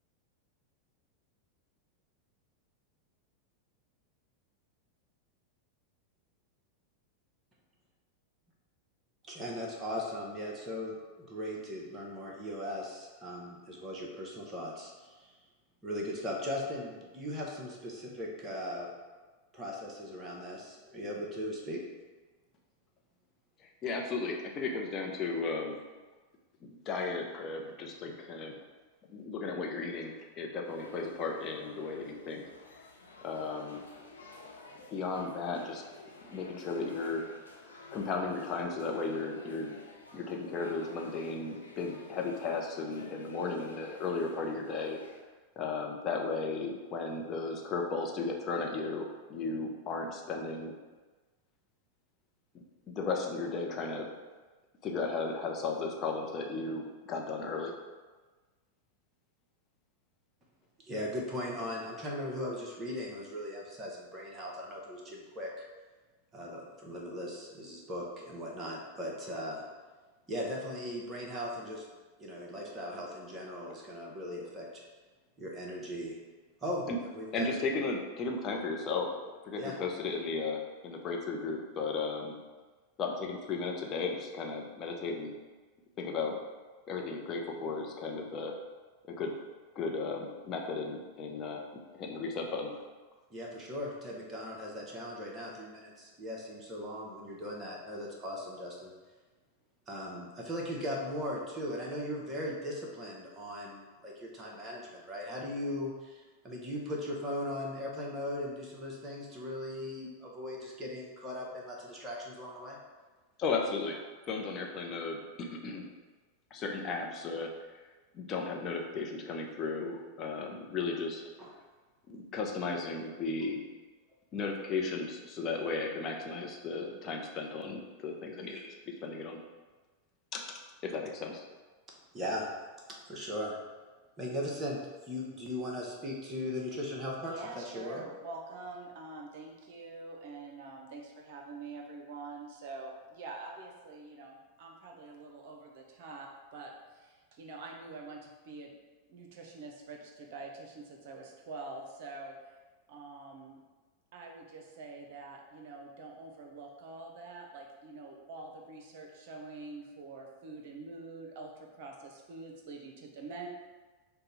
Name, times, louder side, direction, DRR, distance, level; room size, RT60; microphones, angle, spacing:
voice 1, 9.3-15.3 15.8-18.9 19.5-21.8 60.9-65.6 66.3-69.6 70.3-71.8 72.2-74.8 75.4-76.2 76.6-77.6 79.6-79.8 93.3-98.9 99.9-112.8 121.4-121.5 128.4-128.5 132.1-132.5 133.1-133.6 134.2-134.8 135.1-138.1, left 1 dB, 20° right, -3 dB, 1.0 m, -38 dB
voice 2, 23.6-25.8 26.6-28.6 29.1-32.5 33.2-33.8 34.9-35.8 36.3-37.2 37.6-39.8 40.1-45.0 45.6-50.7 52.5-54.1 54.8-57.7 76.9-77.0 77.3-79.2 79.4-82.4 83.0-85.4 86.0-86.4 86.9-88.5 89.2-89.3 89.8-91.6 91.9-92.8 113.4-114.0 114.3-115.9 116.5-117.8 118.1-121.2 122.1-123.6 124.3-129.4 130.3-130.4 130.8-131.4, left 4 dB, 30° left, 1 dB, 0.6 m, -35 dB
sound 1, 30.7-45.2, left 3 dB, 70° left, 0.5 m, -51 dB
voice 3, 137.2-148.7 149.1-152.6 152.9-153.6 154.1-163.5, right 3 dB, 50° right, 2 dB, 0.7 m, -46 dB
5.1 x 2.3 x 4.2 m, 1.3 s
figure-of-eight pair, 90°, 0 cm